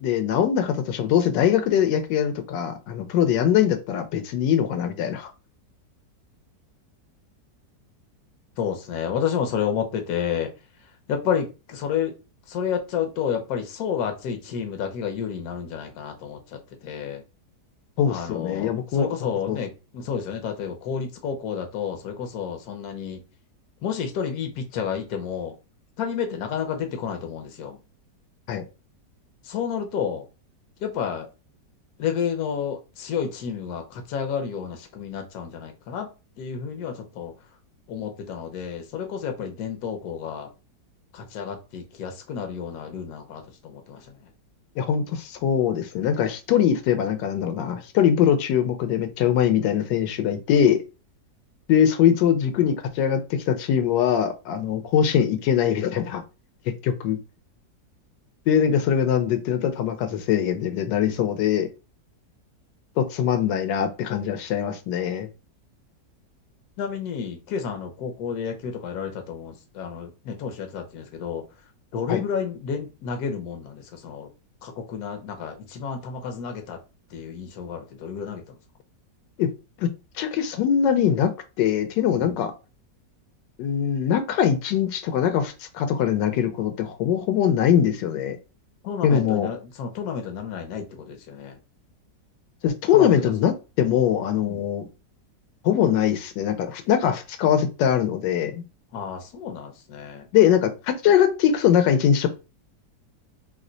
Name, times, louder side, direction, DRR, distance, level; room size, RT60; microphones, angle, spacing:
voice 1, 0.0-5.3 18.0-19.2 19.5-19.6 28.5-28.6 44.8-50.8 51.7-56.2 56.8-57.2 58.5-61.7 63.0-65.3 72.1-72.2 79.4-79.5 79.8-79.9 80.1-81.3 81.6-82.5 83.6-88.4 89.0-89.5 92.6-94.9 95.6-98.5 100.3-102.3, left 9 dB, 90° left, 7 dB, 1.2 m, -22 dB
voice 2, 8.6-10.5 11.1-12.1 12.5-16.4 16.8-17.2 18.1-23.2 23.8-25.5 26.0-27.8 29.5-30.2 30.8-31.3 32.0-36.1 36.4-37.3 37.9-40.5 41.1-44.0 66.8-71.4 71.9-74.3 74.6-76.8 77.1-78.4 82.1-82.4 88.8-91.5 92.9-93.1 94.4-94.6 98.9-100.3, left 7 dB, 65° left, 4 dB, 1.1 m, -30 dB
3.0 x 2.1 x 3.7 m, 0.30 s
omnidirectional pair, 1.9 m